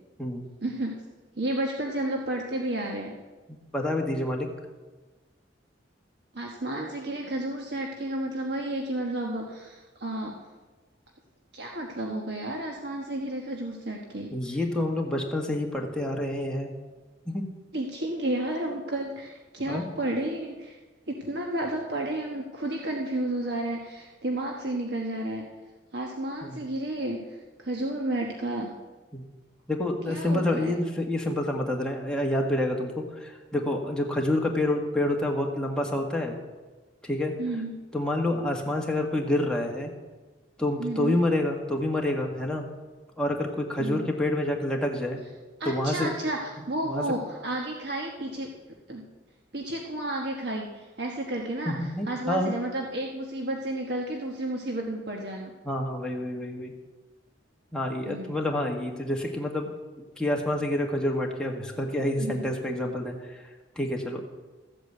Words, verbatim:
हम्म। ये बचपन से हम लोग पढ़ते भी आ रहे हैं। बता भी दीजिए मालिक। आसमान से गिरे खजूर से हटके का मतलब वही है कि मतलब अ, क्या मतलब होगा यार, आसमान से गिरे खजूर से हटके। ये तो हम लोग बचपन से ही पढ़ते आ रहे हैं। लिखेंगे यार हम कल, क्या हाँ। पढ़े, इतना ज्यादा पढ़े हम खुद ही कंफ्यूज हो जा रहे हैं, दिमाग से ही निकल जा रहा है। आसमान से गिरे खजूर में अटका, देखो क्या सिंपल सा, होगा यार। ये ये सिंपल सा बता दे रहे हैं, याद भी रहेगा तुमको। देखो जो खजूर का पेड़ पेड़ होता है बहुत लंबा सा होता है। ठीक है। हम्म। तो मान लो आसमान से अगर कोई गिर रहा है तो तो भी हम्म। मरेगा, तो भी मरेगा है ना। और अगर कोई खजूर के हम्म। पेड़ में जाके लटक जाए तो वहां अच्छा से अच्छा, वो वहां वो से आगे खाई पीछे, पीछे कुआं आगे खाई, ऐसे करके ना। आसमान से हाँ, नहीं, मतलब एक मुसीबत से निकल के दूसरी मुसीबत में पड़ जाना। हाँ, हाँ, वही वही वही वही। हाँ ये तो मतलब, हाँ ये तो जैसे कि मतलब कि आसमान से गिरा खजूर मट गया, इसका क्या ही सेंटेंस में एग्जांपल है। ठीक है चलो।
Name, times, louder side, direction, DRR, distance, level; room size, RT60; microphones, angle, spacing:
voice 1, 0.6-1.0 1.4-3.1 6.3-10.3 11.5-14.6 17.7-20.8 21.1-25.5 25.9-28.7 30.1-30.7 37.4-37.8 40.8-41.2 43.8-44.0 45.6-48.5 48.9-49.1 49.5-55.5 58.1-58.4 62.2-62.5, right 1 dB, 60° right, 1 dB, 1.3 m, -32 dB
voice 2, 3.5-4.5 14.3-16.7 17.3-17.5 19.7-19.9 26.4-26.6 29.1-29.2 29.7-36.4 37.0-37.3 37.9-39.9 40.6-42.6 43.2-45.2 45.6-46.1 46.8-47.2 51.6-52.5 55.6-56.7 57.7-59.7 60.0-64.2, left 1 dB, 5° left, 0 dB, 1.7 m, -28 dB
14.0 x 8.3 x 8.0 m, 1.3 s
head